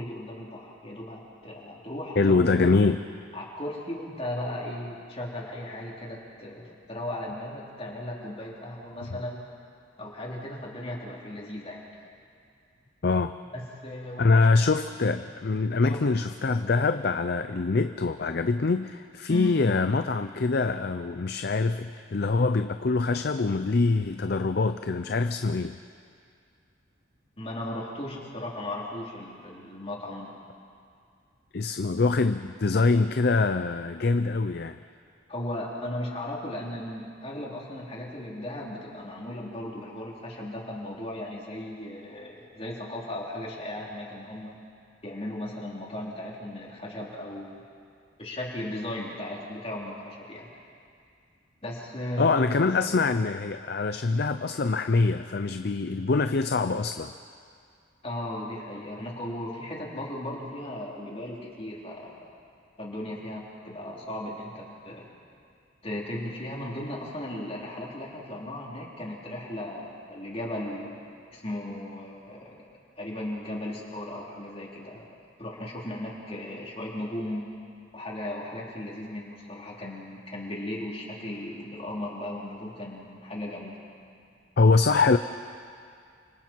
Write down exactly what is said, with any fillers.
حلو ده جميل. على الكرسي وانت بقى ايه تشغل اي حاجه كده ت- تروق على دماغك، تعمل لك كوبايه قهوه مثلا او حاجه كده، فالدنيا هتبقى في اللذيذه يعني. اه، بس انا وحشني. شفت من الاماكن اللي شفتها في دهب على النت وعجبتني، في مطعم كده او مش عارف، اللي هو بيبقى كله خشب وليه تدرجات كده، مش عارف اسمه ايه. ما انا ما رحتوش الصراحه، ما اعرفوش ال- المطعم ده. اسمه واخد ديزاين كده جامد قوي يعني. هو انا مش هعرفه لان اغلب اصلا الحاجات اللي في دهب بتبقى معموله برضه بحوار الخشب ده، فالموضوع يعني زي زي ثقافه او حاجه شائعه هناك ان هم يعملوا مثلا المطاعم بتاعتهم من الخشب، او الشكل الديزاين بتاع بتاعه من الخشب يعني. بس اه، انا كمان اسمع ان هي علشان دهب اصلا محمية، فمش بي البنا فيها صعب اصلا. اه دي حقيقه هناك، وفي حتت برضه برضه فيها جبال كتير، ف- فالدنيا فيها بتبقى صعب ان انت ت- تبني فيها. من ضمن اصلا الرحلات اللي احنا طلعناها هناك كانت رحله لجبل اسمه آه، تقريبا جبل ستار او حاجه زي كده. رحنا شفنا هناك آه، شويه نجوم وحاجه وحاجات في اللذيذ منه الصراحه. كان كان بالليل والشكل بالقمر بقى والنجوم، كان حاجه جامده. هو صح،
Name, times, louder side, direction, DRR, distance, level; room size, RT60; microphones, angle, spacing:
voice 1, 0.0-2.4 3.3-9.4 10.0-11.9 13.5-14.8 15.9-16.0 19.3-19.5 27.4-30.3 35.3-44.6 45.0-47.6 48.2-50.5 51.6-52.4 58.0-62.1 62.8-65.1 65.8-71.0 71.3-72.6 73.0-75.1 75.4-77.5 77.9-83.8, left 1 dB, 30° left, -3 dB, 3.8 m, -36 dB
voice 2, 2.2-3.1 13.0-13.3 14.2-25.8 31.5-34.8 52.2-57.1 84.6-85.2, left 3 dB, 55° left, 9 dB, 0.6 m, -24 dB
29.5 x 26.0 x 4.6 m, 2.3 s
head